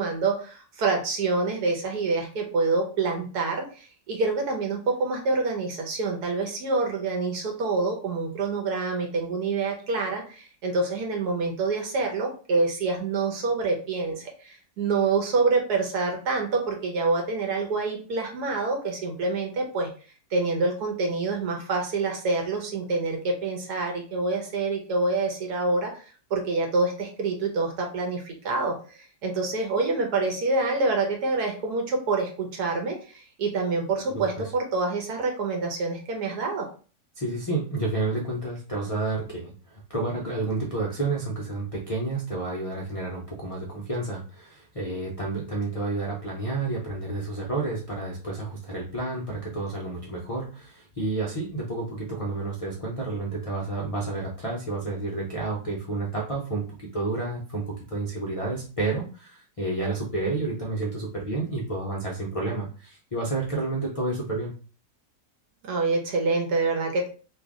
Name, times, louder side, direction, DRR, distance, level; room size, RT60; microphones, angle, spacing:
voice 1, 0.0-19.9 20.3-25.9 26.3-28.7 29.2-36.7 65.6-67.1, right 3 dB, 75° right, 1 dB, 1.5 m, -26 dB
voice 2, 34.1-34.5 37.2-64.5, right 2 dB, 45° left, -3 dB, 0.4 m, -30 dB
3.3 x 2.4 x 3.6 m, 0.37 s
omnidirectional pair, 1.7 m